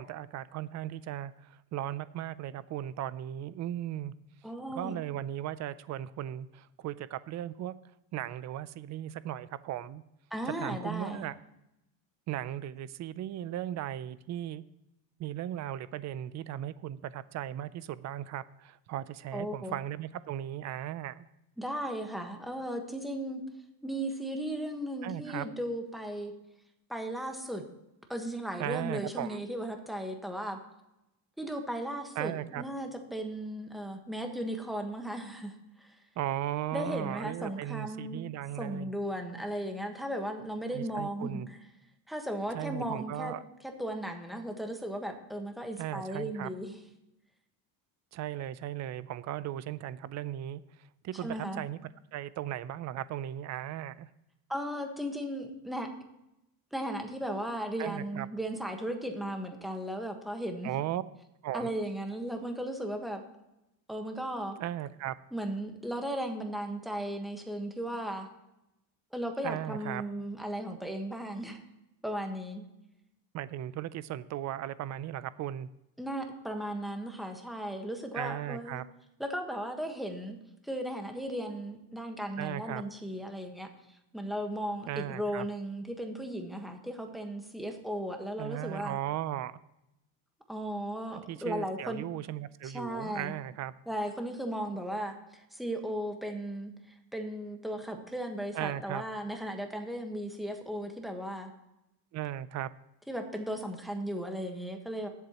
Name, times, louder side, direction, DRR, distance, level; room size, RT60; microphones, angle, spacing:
voice 1, 0.0-4.1 4.7-7.7 8.1-10.0 10.6-11.4 12.3-14.6 15.2-21.3 25.0-25.5 28.6-29.4 32.2-32.6 36.2-38.9 40.7-41.5 42.5-43.4 45.8-46.5 48.1-50.6 51.0-51.8 52.1-54.1 57.8-58.3 60.6-61.0 61.4-61.7 64.6-65.2 69.4-70.0 73.3-75.7 78.1-78.9 82.4-82.8 84.9-85.5 88.4-89.5 91.1-93.7 98.5-99.0 102.1-102.7, right 12 dB, 40° right, 17 dB, 0.5 m, -37 dB
voice 2, 4.4-5.0 10.3-11.3 19.3-19.8 21.6-23.4 23.8-26.3 26.9-27.6 28.1-30.6 31.4-35.9 36.7-38.3 38.6-41.6 42.1-43.3 43.8-46.7 51.2-51.6 54.5-55.9 56.7-60.7 61.5-63.2 63.9-64.6 65.3-68.3 69.1-71.6 72.0-72.7 76.0-78.8 79.2-80.4 80.6-83.7 84.1-89.0 90.5-92.0 92.6-93.4 93.9-101.5 103.1-105.1, equal, ahead, 3 dB, 1.3 m, -36 dB
20.0 x 8.2 x 3.0 m, 0.89 s
cardioid pair, 135°, 48 cm